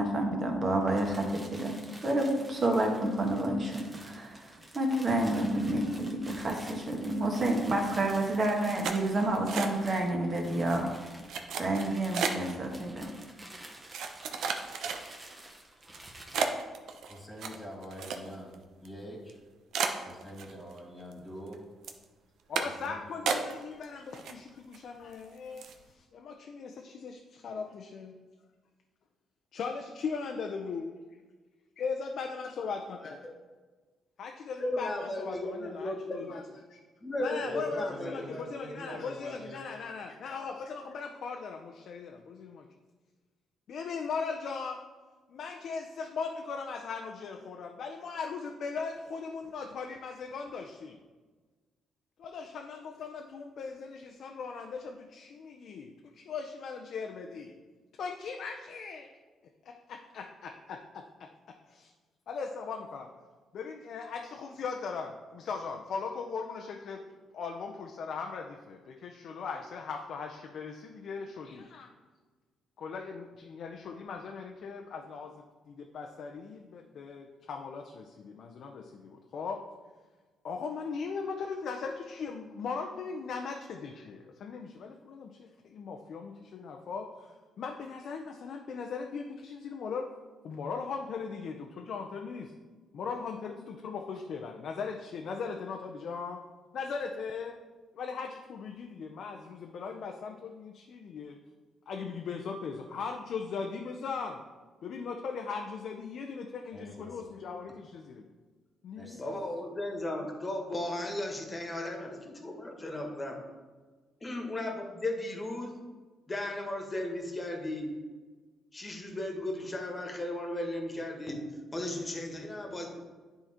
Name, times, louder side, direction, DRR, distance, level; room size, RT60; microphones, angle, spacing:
voice 1, 0.0-1.8 2.0-4.4 4.7-10.9 11.6-13.1, right 1 dB, 40° right, 1 dB, 1.5 m, -29 dB
sound 1, 0.8-16.6, right 1 dB, 20° right, 1.2 m, -50 dB
sound 2, 8.8-10.1 10.4-10.8 11.3-12.6 13.2-13.3 13.9-15.3 15.8-16.0 16.3-18.5 18.8-18.9 19.3-19.4 19.7-20.8 21.1-21.5 21.8-22.0 22.5-22.9 23.3-23.8 24.1-24.8 25.1-25.2 25.6-25.8, right 6 dB, 75° right, 0.7 m, -33 dB
voice 2, 17.1-19.4 20.0-21.6 22.6-23.1 37.4-39.7 106.7-107.2 109.0-109.2, equal, 5° left, -1 dB, 2.2 m, -45 dB
voice 3, 22.5-28.1 29.5-31.0 31.8-33.2 34.2-36.4 36.7-36.8 37.2-42.7 43.7-44.8 45.3-51.0 52.2-57.6 58.0-59.1 59.6-61.3 61.7-61.9 62.3-63.1 63.5-67.0 67.3-71.9 72.8-79.6 80.4-90.1 90.4-92.5 92.9-96.4 96.7-97.6 97.9-101.4 101.9-104.4 104.8-108.2 108.8-109.2, left 5 dB, 65° left, 3 dB, 0.6 m, -39 dB
voice 4, 34.6-36.3 37.0-38.4 109.2-113.4 114.2-115.7 116.3-117.9 118.7-121.4 121.7-122.9, left 1 dB, 25° left, 2 dB, 1.5 m, -35 dB
9.9 x 3.8 x 4.3 m, 1.3 s
cardioid pair, 90°, 0 cm